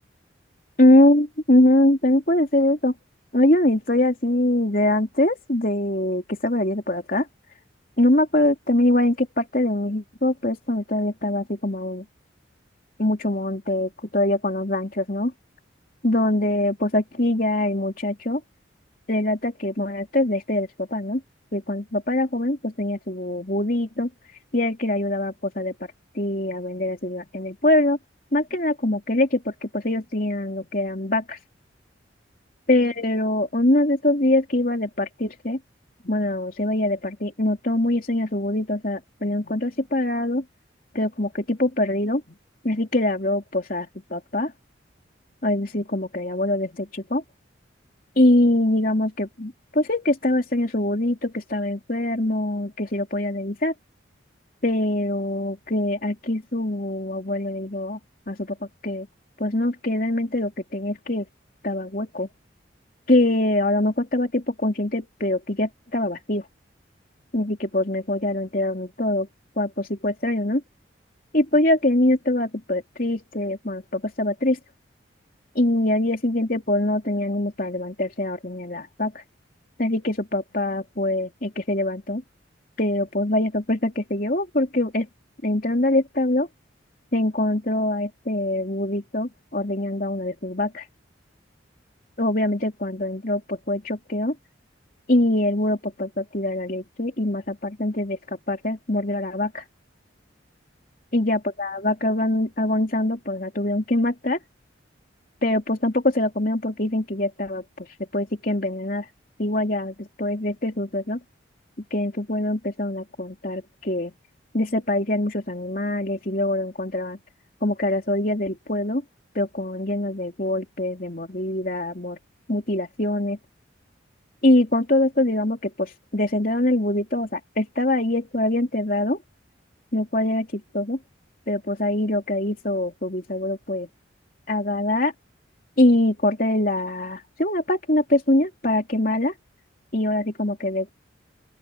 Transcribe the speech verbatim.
Mm, ujú, también puede ser eso. Hay una historia así de antes, de que estaba la dieta por acá. No me acuerdo también igual en qué parte de México, pero es cuando todavía estaba así como mucho monte, cu- todavía con los ranchos, ¿no? Donde pues aquí ya el muchacho relata que, bueno, esta es la historia de su papá, ¿no? Que cuando su papá era joven, pues tenía su burrito y él que le ayudaba pues a repartir, a vender así en el pueblo, más que nada como que leche, porque pues ellos tenían lo que eran vacas. Pero uno de esos días que iba a departirse, bueno, se iba a ir a departir, notó muy extraño a su burrito, o sea, lo encontró así parado, pero como que tipo perdido, así que le habló pues a su papá, es decir, como que el abuelo de este chico, y digamos que, pues sí, que estaba extraño su burrito, que estaba enfermo, que si lo podía revisar, pero que aquí su abuelo le dijo a su papá que, pues no, que realmente lo que tenía es que estaba hueco, que a lo mejor estaba tipo consciente, pero que ya estaba vacío. Así que pues mejor ya lo enteraron y todo, fue por si fue extraño, ¿no? Y pues ya que el niño estaba súper triste, bueno, el papá estaba triste. Y al día siguiente pues no tenía ánimo para levantarse a ordeñar las vacas. Así que su papá fue el que se levantó. Pero pues vaya sorpresa que se llevó, porque es- entrando al establo se encontró a este burrito ordeñando a una de sus vacas. Obviamente cuando entró pues fue choqueo. Y el burro pues pasó a tirar la leche y más aparte antes de escaparse mordió a la vaca. Y ya pues la vaca agon- agonizando pues la tuvieron que matar, pero pues tampoco se la comieron porque dicen que ya estaba pues se puede decir que envenenada. Igual ya después de este suceso, que en su pueblo empezaron a contar que desaparecían muchos animales y luego lo encontraban como que a las orillas del pueblo, pero con llenos de golpes, de mordidas, mor- mutilaciones. Y con todo esto, digamos que pues desenterraron el budito, o sea, estaba ahí todavía enterrado, lo cual era chistoso, pero pues ahí lo que hizo su bisabuelo fue agarrar y cortarle la, sí, una pata, una pezuña para quemarla, y ahora sí como que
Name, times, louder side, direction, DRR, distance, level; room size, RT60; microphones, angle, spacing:
voice 1, 0.8-2.9 3.3-7.3 8.0-12.0 13.0-15.3 16.0-18.4 19.1-21.2 21.5-24.1 24.5-25.7 26.2-28.0 28.3-31.4 32.7-35.6 36.0-40.4 40.9-42.2 42.6-44.5 45.4-47.2 48.2-53.7 54.6-58.0 58.3-58.6 58.8-59.1 59.4-61.3 61.6-62.3 63.1-66.4 67.3-69.3 69.6-70.6 71.3-74.6 75.6-79.2 79.8-82.2 82.8-85.1 85.4-86.5 87.1-90.8 92.2-94.4 95.1-99.6 101.1-104.4 105.4-107.9 108.1-109.1 109.4-111.2 111.9-114.1 114.5-117.2 117.6-119.0 119.4-122.2 122.5-123.4 124.4-129.2 129.9-131.0 131.5-133.9 134.5-135.1 135.8-139.3 139.9-140.9, left 1 dB, 45° left, 3.5 m, -23 dB
open air
head